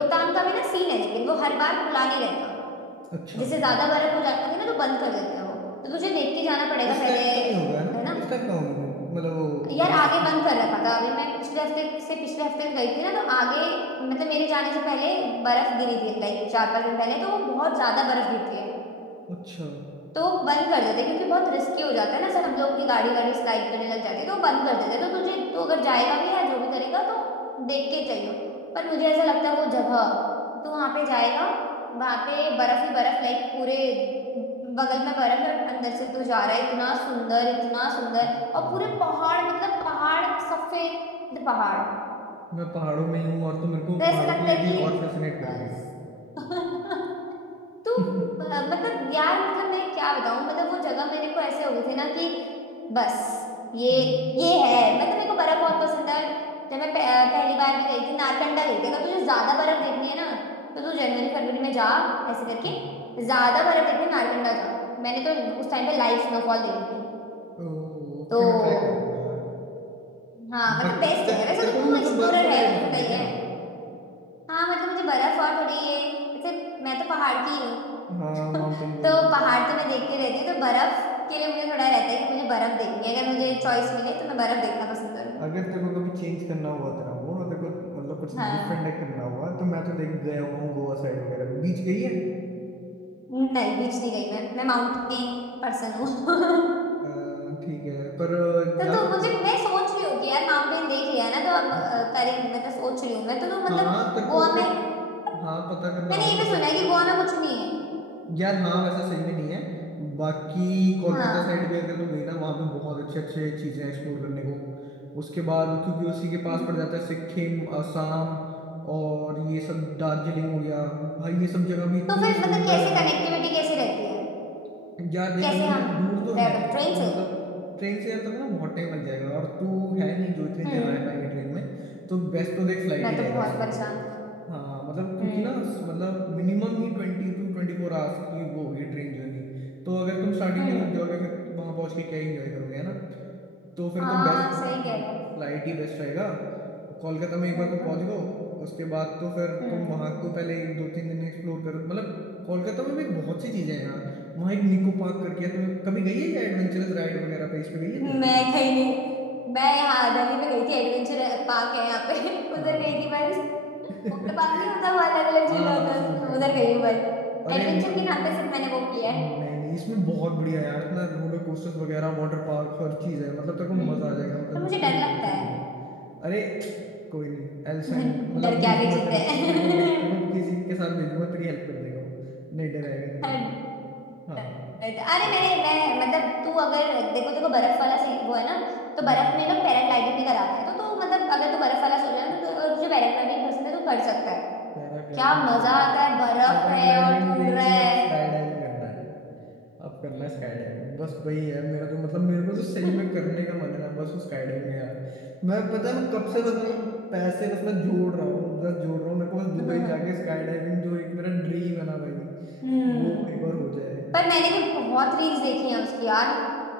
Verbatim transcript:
रोहतांग का भी ना सीन है, लेकिन वो हर बार खुला नहीं रहता। अच्छा। जैसे ज्यादा बर्फ हो जाती है ना तो बंद कर देते हैं वो, तो तुझे देख के जाना पड़ेगा पहले, है ना? मतलब वो यार आगे बंद कर रखा था। अभी मैं पिछले हफ्ते से पिछले हफ्ते गई थी ना, तो आगे मतलब मेरे जाने से पहले बर्फ गिरी थी, लाइक चार पाँच दिन पहले, तो वो बहुत ज़्यादा बर्फ गिरती है। अच्छा। तो बंद कर देते क्योंकि बहुत रिस्की हो जाता है ना सर, हम लोग की गाड़ी गाड़ी स्लाइड करने लग जाती है, तो बंद कर देते। तो तुझे तो अगर जाएगा भी या जो भी करेगा तो देख के चाहिए। पर मुझे ऐसा लगता है वो जगह तो वहाँ पे जाएगा, वहाँ पे बर्फ ही बर्फ, लाइक पूरे बगल में बर्फ है, अंदर से तो जा रहा है, इतना सुंदर इतना सुंदर, और पूरे पहाड़, मतलब पहाड़ सफेद पहाड़। मैं पहाड़ों में हूँ और तो मेरे को ऐसा लगता है कि और फैसिनेट कर रही है तो मतलब यार मतलब मैं क्या बताऊँ, मतलब वो जगह मेरे को ऐसे हो गई थी ना कि बस ये ये है। मतलब मेरे को बर्फ बहुत पसंद है। जब मैं पहली बार भी गई थी नारकंडा गई थी, अगर तुझे ज़्यादा बर्फ देखनी है ना तो तू जनवरी फरवरी में जा, ऐसे करके ज़्यादा बर्फ देखने नारकंडा जा। मैंने तो उस टाइम पे लाइव स्नोफॉल देखी थी। तो हाँ मतलब बेस्ट है वैसे, तो तू एक्सप्लोरर है, सही है। हाँ मतलब मुझे बर्फ और थोड़ी ये, जैसे मैं तो पहाड़ की हूँ तो पहाड़ तो मैं देखती रहती हूँ, तो बर्फ के लिए मुझे थोड़ा रहता है कि मुझे बर्फ देखनी है। अगर मुझे चॉइस मिले तो मैं बर्फ देखना पसंद करूँगी। अगर तेरे को कभी चेंज करना हुआ तेरा वो तेरे को मतलब कुछ डिफरेंट करना हुआ, तो मैं तो देख गया हूँ गोवा साइड वगैरह। बीच गई है? नहीं बीच नहीं गई मैं, मैं माउंटेन पर्सन हूँ। ठीक है पर तो, तो मुझे मैं सोच रही हूँ कि यार माउंटेन देख लिया ना तो अब करेंगे, मैं तो सोच रही हूँ मैं तो, तो मतलब गोवा में हाँ पता करना। मैंने ये भी सुना है कि गोवा में कुछ नहीं है यार। हाँ वैसा सही में नहीं है। बाकी कोलकाता हाँ। साइड भी अगर तुम गई ना, वहाँ पे बहुत अच्छे अच्छे चीज़ें एक्सप्लोर करने को। उसके बाद क्योंकि उसी के पास पड़ जाता है सिक्किम, असम और ये सब दार्जिलिंग हो गया भाई, ये सब जगह भी। तो फिर मतलब कैसे कनेक्टिविटी कैसे रहती है यार? देखो दूर तो ट्रेन से ट्रेन से तो ना बहुत टाइम लग जाएगा, और तू है नहीं जो इतने जगह है पाएंगे ट्रेन में, तो बेस्ट तो देख फ्लाइट ही रहेगा। हाँ मतलब क्योंकि ना मतलब मिनिमम ही twenty two twenty four hours की वो होगी ट्रेन जर्नी। तो अगर तुम स्टार्टिंग में लग जाओगे फिर वहाँ पहुँच के क्या एंजॉय करोगे, है ना? तो फिर तो बेस्ट सही कह रहे हो, फ्लाइट ही बेस्ट रहेगा। कोलकाता में एक बार तुम पहुँच गो, उसके बाद तो फिर तुम वहाँ को पहले एक दो तीन दिन एक्सप्लोर करो। मतलब कोलकाता में भी बहुत सी चीज़ें हैं यार। वहाँ एक निको पार्क करके, तुम कभी गई है या एडवेंचरस राइड वगैरह पे इस पे गई है? मैं कहीं नहीं, मैं यहाँ दिल्ली में गई थी, एडवेंचर पार्क है यहाँ पे, उधर गई थी बस। वाटर पार्क नहीं होता, वो अलग अलग चीज़ होता है, उधर गई हूँ बस। एडवेंचर के नाम पे सिर्फ मैंने वो किया है। नहीं इसमें बहुत बढ़िया यार, इतना रोलर कोस्टर्स वगैरह, वाटर पार्क, हर चीज़ है। मतलब तेरे को मज़ा आ जाएगा। मतलब मुझे डर लगता है। अरे कोई नहीं, एल्सा डर क्या भी जीते हैं। किसी के साथ भेजूंगा तेरी हेल्प कर देगा, नहीं डराएगा। हाँ अरे मैंने मैं मतलब तू अगर देखो देखो बर्फ वाला सीन वो है ना, तो बर्फ में लोग पैराग्लाइडिंग भी कराते हैं। तो तो मतलब अगर तू बर्फ वाला सोच रहा है तो तुझे पैराग्लाइडिंग पसंद है तो कर सकता है। क्या मजा आता है, बर्फ है और उड़ रहा है। अब करना है स्काई डाइविंग, बस वही है मेरा तो। मतलब मेरे को तो सही में करने का मन है ना, बस उस स्काई डाइविंग में यार। मैं पता है कब से बस पैसे बस मैं जोड़ रहा हूँ बस जोड़ रहा हूँ मेरे को बस दुबई जाके स्काई डाइविंग जो एक मेरा ड्रीम है ना भाई, वो एक बार हो जाए। पर मैंने भी बहुत रील्स देखी हैं उसकी यार,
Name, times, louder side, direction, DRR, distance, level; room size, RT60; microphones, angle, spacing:
voice 1, 0.0-2.6 3.3-7.5 7.9-8.2 9.7-18.7 20.1-27.3 27.6-28.4 28.7-30.1 30.6-31.5 31.9-34.0 34.3-38.3 38.5-40.9 41.3-41.9 44.0-44.9 45.4-45.7 46.4-47.0 47.8-52.5 52.9-53.1 53.7-56.3 56.7-60.4 60.8-62.7 63.2-64.7 65.0-67.0 68.3-69.1 70.4-73.4 74.5-76.1 76.4-77.8 78.5-80.9 81.3-85.4 88.3-88.8 93.3-95.4 95.6-96.6 98.8-103.9 104.2-104.7 106.1-107.8 111.1-111.4 116.5-116.8 122.1-124.3 125.4-125.9 126.2-127.2 130.6-131.0 133.0-134.0 135.2-135.7 140.6-141.0 144.0-145.2 147.5-147.9 149.6-150.2 158.0-159.0 159.5-163.4 164.3-167.0 167.5-169.2 173.7-174.2 174.5-175.5 177.9-180.0 183.2-183.6 184.4-184.5 184.8-188.6 189.0-194.4 195.1-198.0 200.2-200.7 202.8-202.9 206.3-206.7 209.6-210.0 212.6-213.4 214.1-216.4, left 1 dB, 15° left, 1 dB, 0.7 m, -24 dB
voice 2, 3.1-3.5 6.9-10.0 19.3-19.8 38.6-38.9 42.5-45.9 48.0-48.3 53.9-54.3 62.6-62.9 67.6-69.5 70.7-73.4 78.1-79.3 83.6-83.7 85.3-92.2 97.0-99.3 101.7-101.9 103.7-104.7 105.3-106.7 108.3-109.7 110.0-114.6 115.1-118.5 118.8-123.1 125.0-126.6 126.9-127.3 127.5-133.9 134.5-143.0 143.8-145.1 145.4-146.4 147.0-148.3 148.6-152.1 152.4-158.2 162.6-162.9 163.9-164.7 165.5-166.6 167.4-168.0 169.1-175.6 176.2-176.7 177.1-182.1 182.5-183.4 184.3-184.6 185.2-185.5 189.1-189.3 194.8-195.7 196.5-199.0 199.8-212.6 212.9-214.0, right 1 dB, 20° right, 0 dB, 0.4 m, -28 dB
7.0 x 6.0 x 6.2 m, 2.9 s
head